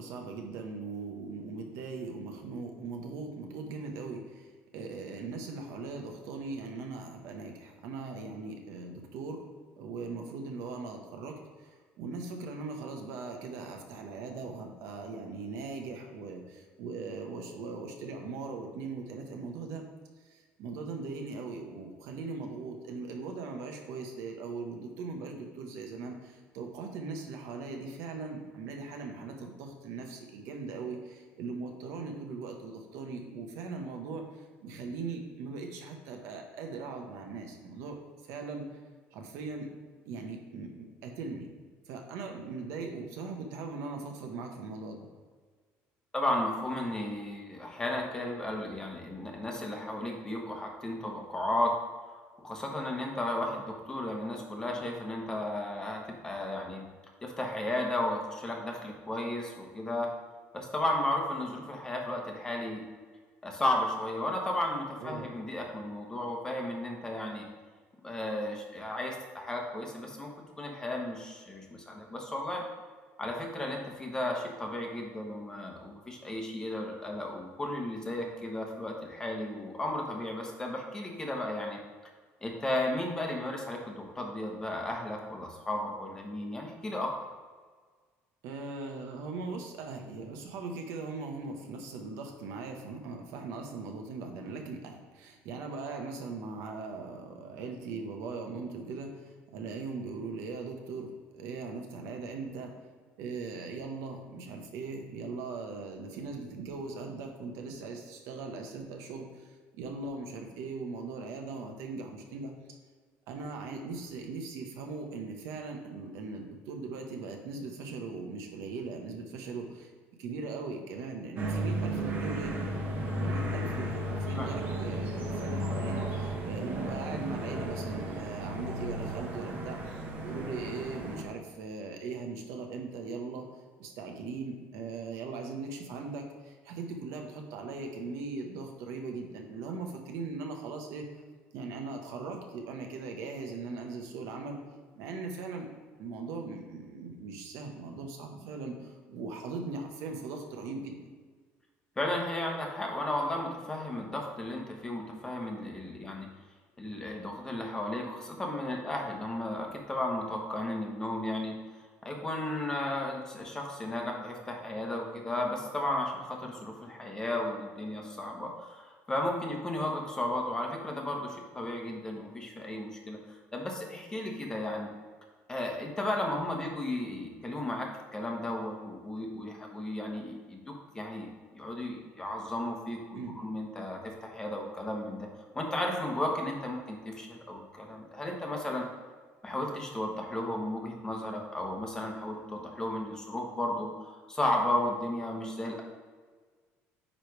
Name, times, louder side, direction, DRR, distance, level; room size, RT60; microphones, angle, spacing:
voice 1, 0.0-4.5 4.7-9.4 9.8-19.8 20.2-38.0 38.3-38.7 39.1-39.7 40.0-41.5 41.9-45.1 65.0-65.3 88.4-102.7 103.2-112.5 113.3-119.9 120.2-122.6 123.2-133.5 133.8-141.1 141.5-144.6 145.0-145.7 146.0-151.0 183.1-183.4, right 4 dB, 75° right, 3 dB, 1.1 m, -40 dB
voice 2, 46.1-51.7 52.4-56.8 57.2-60.1 60.5-62.8 63.4-67.4 68.0-70.3 70.6-72.6 73.2-81.8 82.4-87.1 124.4-124.5 152.0-156.3 156.8-161.5 162.0-174.9 175.5-181.3 181.5-185.3 185.5-188.9 189.4-195.8, left 1 dB, 15° left, 1 dB, 1.0 m, -34 dB
sound 1, 121.4-131.2, right 1 dB, 40° right, 1.0 m, -34 dB
9.4 x 3.4 x 4.7 m, 1.5 s
cardioid pair, 160°, 5 cm